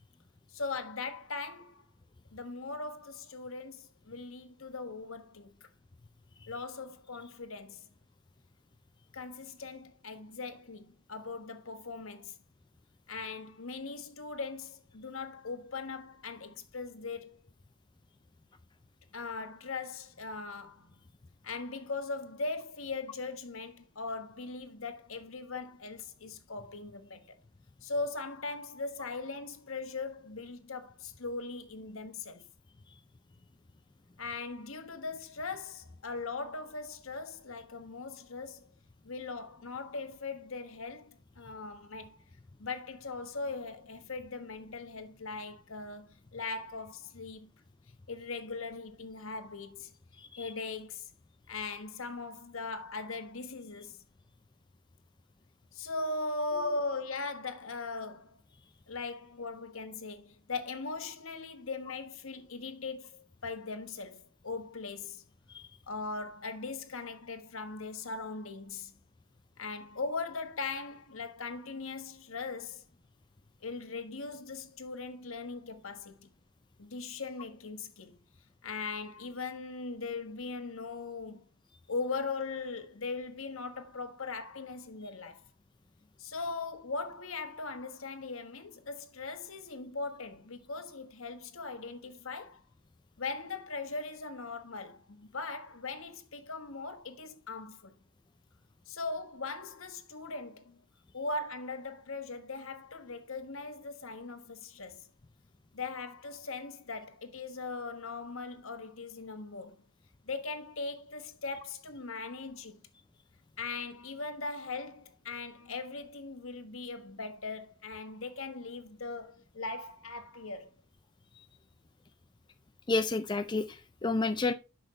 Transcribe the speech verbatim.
So at that time, the more of the students will lead to the overthink, loss of confidence, consistent anxiety about the performance, and many students do not open up and express their uh, trust, uh, and because of their fear judgment or believe that everyone else is copying the better. So sometimes the silence pressure built up slowly in themselves, and due to the stress, a lot of a stress, like a more stress will o- not affect their health, um, men- but it's also uh, affect the mental health, like uh, lack of sleep, irregular eating habits, headaches, and some of the other diseases. So yeah, the uh, like what we can say, the emotionally they might feel irritated by themselves, hopeless, or uh, disconnected from their surroundings. And over the time, like continuous stress will reduce the student learning capacity, decision making skill, and even there will be a no overall, there will be not a proper happiness in their life. So, what we have to understand here means uh, stress is important because it helps to identify when the pressure is a normal, but when it's become more, it is harmful. So, once the student who are under the pressure, they have to recognize the sign of a stress. They have to sense that it is a normal or it is in a mode. They can take the steps to manage it, and even the health and everything will be a better, and they can live the life happier. Yes, exactly. You mentioned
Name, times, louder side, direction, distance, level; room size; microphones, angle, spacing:
voice 1, 0.5-1.8 2.3-5.7 6.5-7.9 9.1-12.4 13.1-17.4 19.1-20.9 21.4-27.3 27.8-32.4 34.2-38.7 39.0-42.2 42.6-47.5 48.1-49.9 50.4-51.1 51.5-54.0 55.7-58.4 58.9-65.2 65.9-68.9 69.6-72.8 73.6-76.3 76.8-78.2 78.6-81.4 81.9-85.4 86.2-92.6 93.2-97.9 98.9-100.8 101.1-105.1 105.7-109.7 110.2-112.8 113.6-120.7, left 3 dB, 70° left, 1.4 m, -39 dB
voice 2, 122.9-124.5, left 3 dB, 20° left, 0.4 m, -30 dB
10.0 x 6.3 x 3.2 m
head